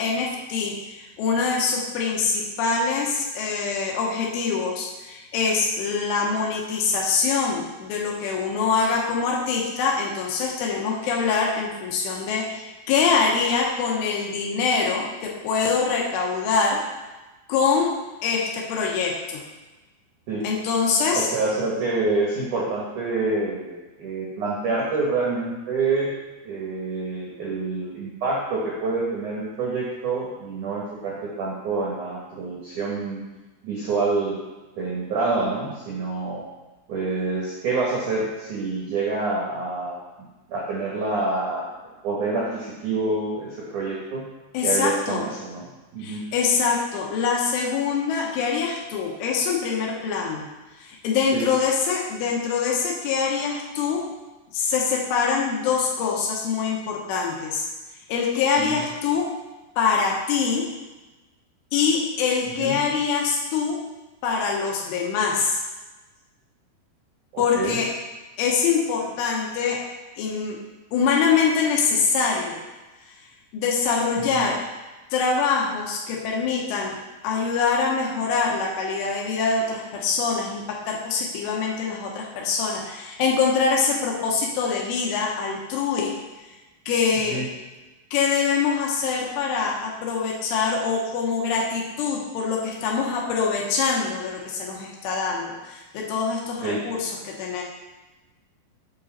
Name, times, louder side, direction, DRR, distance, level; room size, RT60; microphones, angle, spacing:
voice 1, 0.0-16.8 17.5-17.9 18.2-19.4 20.4-21.3 44.5-45.2 46.0-50.5 50.8-54.0 54.5-57.7 58.1-59.3 59.8-60.6 61.7-63.8 64.2-65.6 67.4-67.9 68.4-69.8 70.2-70.6 70.9-72.6 73.5-74.6 75.1-77.0 77.2-86.1 86.9-87.4 88.1-97.6, left 5 dB, 75° left, -2 dB, 3.4 m, -24 dB
voice 2, 21.1-26.1 26.4-33.2 33.6-34.4 34.8-36.5 36.9-40.0 40.5-41.7 42.0-44.3 44.6-45.7 45.9-46.3 51.3-51.5 58.6-58.9 62.4-62.8 67.3-67.8 74.1-74.5 76.5-76.6 87.1-87.5 96.6-96.8, right 3 dB, 85° right, -4 dB, 1.7 m, -27 dB
8.5 x 5.3 x 5.7 m, 1.1 s
omnidirectional pair, 6.0 m